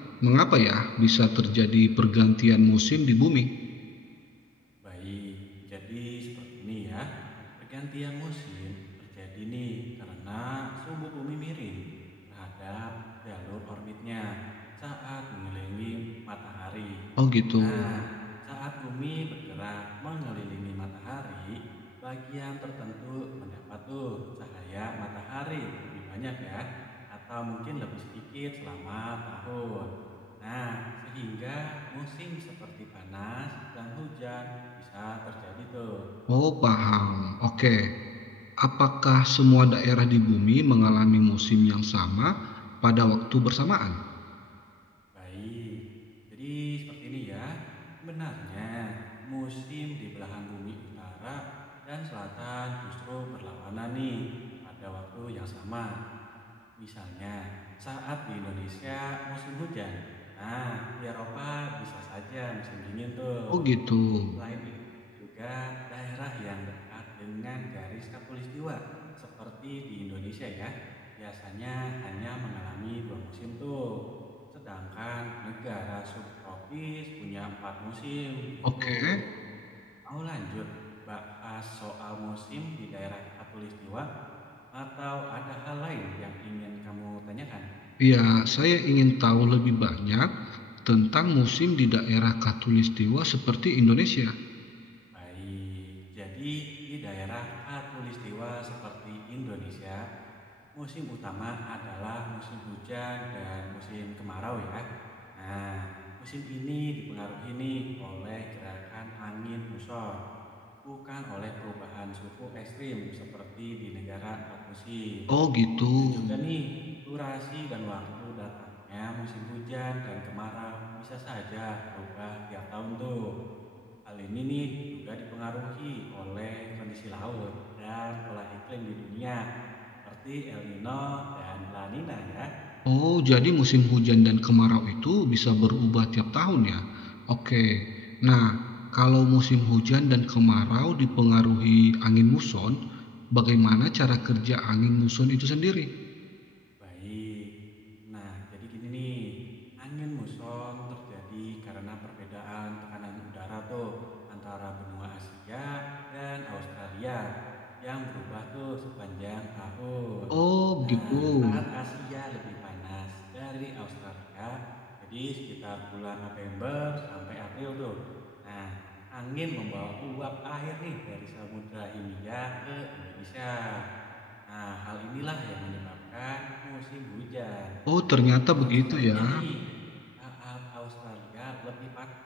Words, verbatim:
Mengapa ya bisa terjadi pergantian musim di bumi? Baik, jadi seperti ini ya. Pergantian musim terjadi nih karena suhu bumi miring terhadap jalur orbitnya saat mengelilingi matahari. Oh gitu. Nah, saat bumi bergerak mengelilingi matahari, bagian tertentu mendapat tuh cahaya matahari lebih banyak ya, atau mungkin lebih sedikit selama tahun. Nah, sehingga musim seperti panas dan hujan bisa terjadi tuh. Oh paham. Oke. Apakah semua daerah di bumi mengalami musim yang sama pada waktu bersamaan? Baik, jadi seperti ini ya. Sebenarnya musim di belahan bumi utara dan selatan justru berlawanan nih pada waktu yang sama. Misalnya saat di Indonesia musim hujan. Nah, di Eropa bisa saja musim dingin Oh tuh. gitu. Selain itu juga daerah yang dekat dengan garis khatulistiwa seperti di Indonesia ya, biasanya hanya mengalami dua musim tuh. Sedangkan negara subtropis punya empat musim Oke. begitu. Mau lanjut bahas soal musim di daerah khatulistiwa atau ada hal lain yang ingin kamu tanyakan? Ya, saya ingin tahu lebih banyak tentang musim di daerah khatulistiwa seperti Indonesia. Baik, jadi di daerah khatulistiwa seperti Indonesia, musim utama adalah musim hujan dan musim kemarau ya. Nah, musim ini dipengaruhi nih oleh gerakan angin muson, bukan oleh perubahan suhu ekstrim seperti di negara empat musim. Oh gitu. Begitu juga nih, durasi dan waktu datangnya musim hujan dan kemarau bisa saja berubah tiap tahun tuh. Hal ini nih juga dipengaruhi oleh kondisi laut dan pola iklim di dunia seperti El Nino dan La Nina ya. Oh, jadi musim hujan dan kemarau itu bisa berubah tiap tahun ya? Oke. Nah, kalau musim hujan dan kemarau dipengaruhi angin muson, bagaimana cara kerja angin muson itu sendiri? Baik. Nah, jadi gini nih, angin muson terjadi karena perbedaan tekanan udara tuh antara benua Asia dan Australia yang berubah tuh sepanjang tahun. Oh, Nah, begitu. saat Asia lebih panas dari Australia, jadi sekitar bulan November sampai April tuh. Nah, angin membawa uap air nih dari Samudra Hindia ke Indonesia. Nah, hal inilah yang menyebabkan musim hujan. Oh, ternyata Di begitu ya. Australia nih, saat Australia lebih panas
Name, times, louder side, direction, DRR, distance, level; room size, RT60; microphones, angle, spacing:
voice 1, 0.2-3.5 17.2-18.0 36.3-37.9 38.6-42.4 42.8-44.0 63.5-64.4 78.8-79.2 88.0-90.3 90.9-94.4 115.3-116.4 132.9-137.9 138.2-138.6 138.9-142.8 143.3-145.9 160.3-161.6 177.9-179.4, left 4 dB, 70° left, 12 dB, 0.4 m, -22 dB
voice 2, 4.8-7.1 7.6-11.9 12.3-13.0 13.2-14.4 14.8-17.1 17.6-18.1 18.4-21.6 22.0-26.7 27.1-29.9 30.4-34.5 34.8-36.1 45.1-45.8 46.3-47.6 48.0-51.5 51.8-54.3 54.6-56.0 56.8-57.5 57.8-60.0 60.3-63.7 64.3-64.8 65.2-68.8 69.2-70.7 71.2-74.0 74.5-79.3 80.0-80.7 81.0-84.1 84.7-87.7 95.1-100.1 100.7-104.9 105.3-105.9 106.2-110.2 110.8-115.3 116.0-116.7 117.0-123.3 124.0-129.5 130.0-132.5 146.8-147.5 148.0-149.4 149.8-154.0 154.3-157.3 157.8-160.3 160.8-164.6 165.0-168.0 168.4-168.8 169.1-173.9 174.5-177.8 178.5-179.6 180.2-182.1, equal, 5° left, -4 dB, 2.1 m, -39 dB
27.0 x 13.0 x 2.7 m, 2.6 s
head